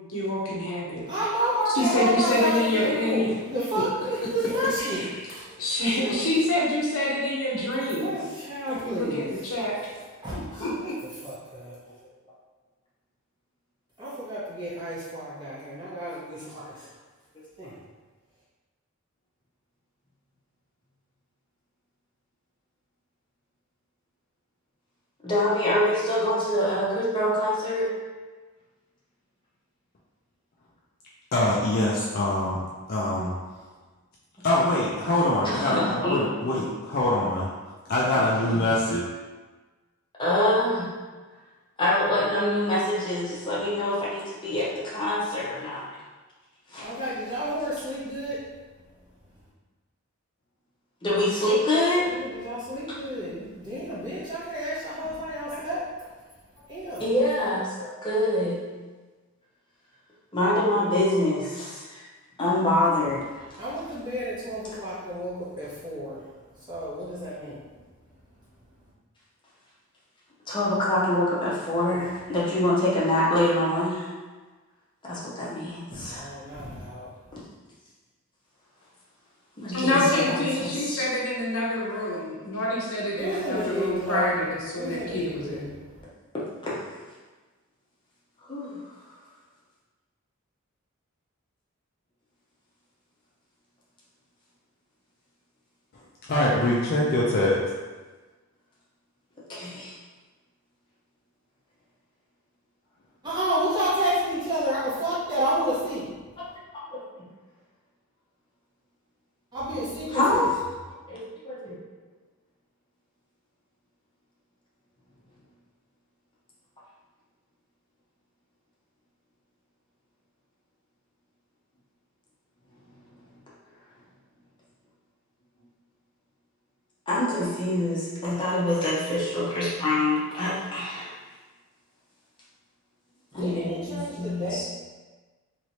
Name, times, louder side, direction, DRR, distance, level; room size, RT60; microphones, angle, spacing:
voice 1, 0.1-1.0 1.7-3.3 4.9-5.1 5.6-8.2 8.7-9.9 10.6-10.9 79.7-85.7, left 1 dB, 70° left, -4 dB, 0.8 m, -26 dB
voice 2, 1.1-5.0 5.3-5.5 6.0-6.3 8.0-9.3 10.2-10.9 11.2-11.7 14.0-16.9 17.6-17.8 46.8-48.4 52.1-56.1 56.7-57.1 63.6-66.2 66.5-67.6 71.9-72.1 75.9-77.1 83.2-84.3 84.7-86.0 103.2-106.1 109.5-110.5 133.3-134.7, right 1 dB, 20° right, -9 dB, 1.0 m, -30 dB
voice 3, 25.2-27.9 34.6-34.7 35.4-36.2 38.1-38.6 40.2-40.9 41.8-45.8 46.7-47.0 51.0-52.0 55.5-55.6 57.0-58.6 60.3-62.1 62.4-63.4 70.5-74.1 75.1-76.3 79.6-81.0 86.6-86.7 88.5-88.8 97.0-97.1 99.5-100.0 106.4-106.5 106.7-107.2 110.1-110.5 111.1-111.8 127.1-131.1 133.3-134.6, left 1 dB, 20° left, -7 dB, 0.8 m, -25 dB
voice 4, 31.3-32.6 32.9-33.3 34.4-37.5 37.9-39.1 96.3-97.6, left 1 dB, 45° left, -5 dB, 0.4 m, -24 dB
3.1 x 3.0 x 2.7 m, 1.3 s
head